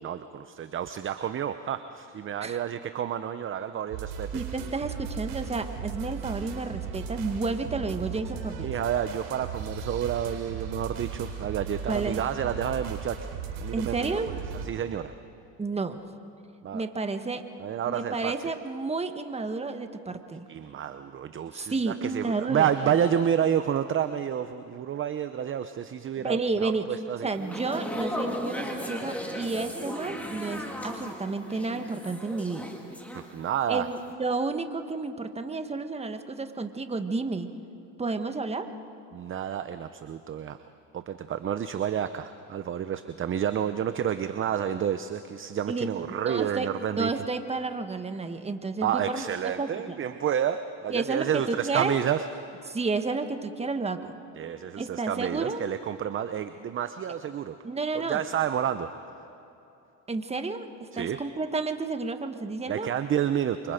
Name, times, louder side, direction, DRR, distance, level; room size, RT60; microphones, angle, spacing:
voice 1, 0.0-4.3 8.6-13.3 13.6-14.1 14.6-15.1 16.6-16.8 17.6-18.3 20.5-27.3 33.1-33.9 39.1-40.6 40.9-47.1 48.8-52.2 54.4-57.6 57.9-59.1 60.9-61.2 62.7-63.7, right 9 dB, 30° right, 11 dB, 0.8 m, -29 dB
sound 1, 3.9-14.7, right 6 dB, 85° right, 4.1 m, -37 dB
voice 2, 4.3-8.7 11.9-12.2 13.7-14.3 15.6-16.0 16.7-17.4 17.9-20.5 21.5-22.7 26.2-26.9 27.2-32.7 33.7-37.5 38.0-38.7 45.7-46.7 47.0-50.0 50.9-51.9 52.7-54.1 54.8-55.6 57.6-58.2 60.1-62.9, right 3 dB, 15° right, 8 dB, 1.5 m, -31 dB
sound 2, 27.3-33.6 33.9-34.1, left 1 dB, 5° left, 3.4 m, -36 dB
29.0 x 25.0 x 5.1 m, 2.8 s
supercardioid pair, 100°, 38 cm